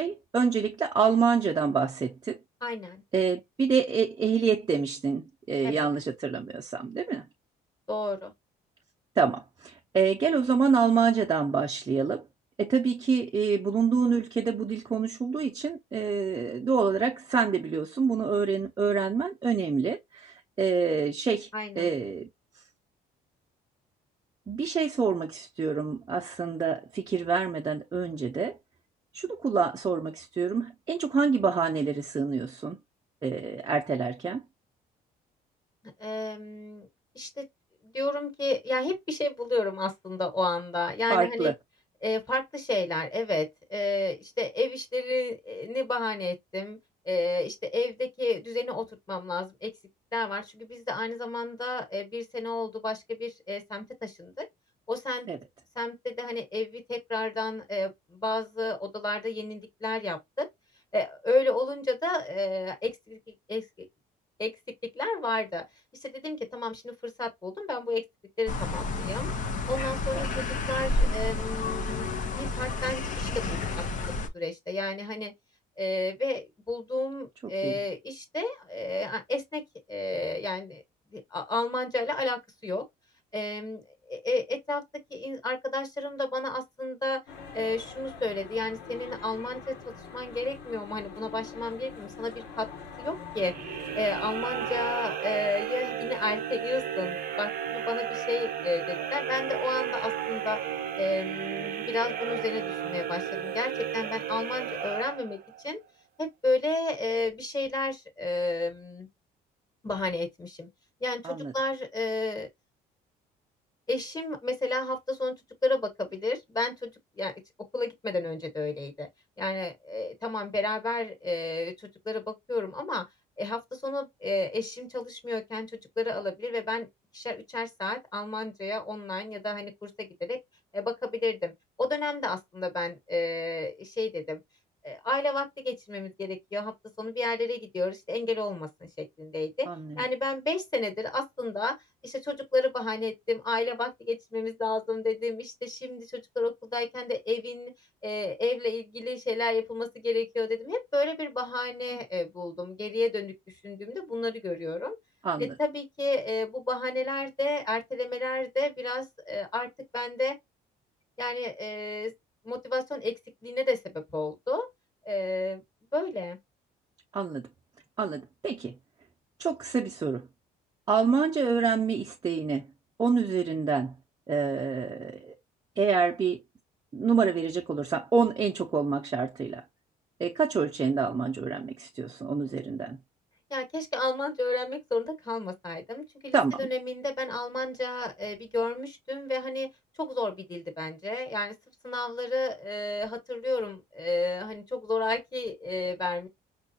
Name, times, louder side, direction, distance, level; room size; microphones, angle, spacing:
voice 1, 0.0-2.4 3.1-7.2 9.2-12.2 12.6-21.5 21.8-22.3 24.5-28.5 29.1-32.8 33.2-34.4 41.1-41.5 55.3-55.4 70.3-70.4 77.6-77.8 111.2-111.5 139.7-140.0 155.2-155.5 167.1-167.4 168.0-168.7 169.4-170.3 170.9-172.6 173.0-173.9 174.3-175.3 175.8-176.4 176.9-179.6 180.2-183.0 186.3-186.6, right 5 dB, 25° right, 0.5 m, -27 dB
voice 2, 2.6-3.0 5.6-5.9 7.9-8.3 21.5-21.9 36.0-36.9 37.1-37.4 37.8-41.5 42.0-46.8 47.0-49.7 50.1-54.4 54.9-55.3 55.7-60.5 60.9-63.2 63.5-63.7 64.4-64.5 64.9-65.6 66.0-68.1 68.4-69.3 69.7-75.3 75.8-79.6 79.9-80.8 81.1-82.8 83.3-83.8 84.1-84.8 85.1-87.2 87.5-92.7 93.0-93.5 93.9-100.6 101.0-105.4 105.6-105.8 106.2-109.1 109.8-110.7 111.0-112.5 113.9-115.3 115.6-117.3 117.7-119.1 119.4-123.0 123.4-126.9 127.1-130.4 130.7-131.5 131.8-134.4 134.8-139.7 140.0-141.8 142.0-147.7 148.0-153.3 153.6-155.0 155.4-160.4 161.2-162.1 162.4-164.7 165.0-165.6 165.9-166.4 183.5-189.7 190.0-191.5 191.8-196.3, left 2 dB, 20° left, 1.4 m, -31 dB
sound 1, 68.5-74.3, left 2 dB, 50° left, 0.7 m, -30 dB
sound 2, 87.3-94.9, left 5 dB, 90° left, 1.6 m, -44 dB
sound 3, 93.3-105.6, right 9 dB, 60° right, 0.6 m, -33 dB
5.2 x 2.3 x 2.7 m
cardioid pair, 110°, 17 cm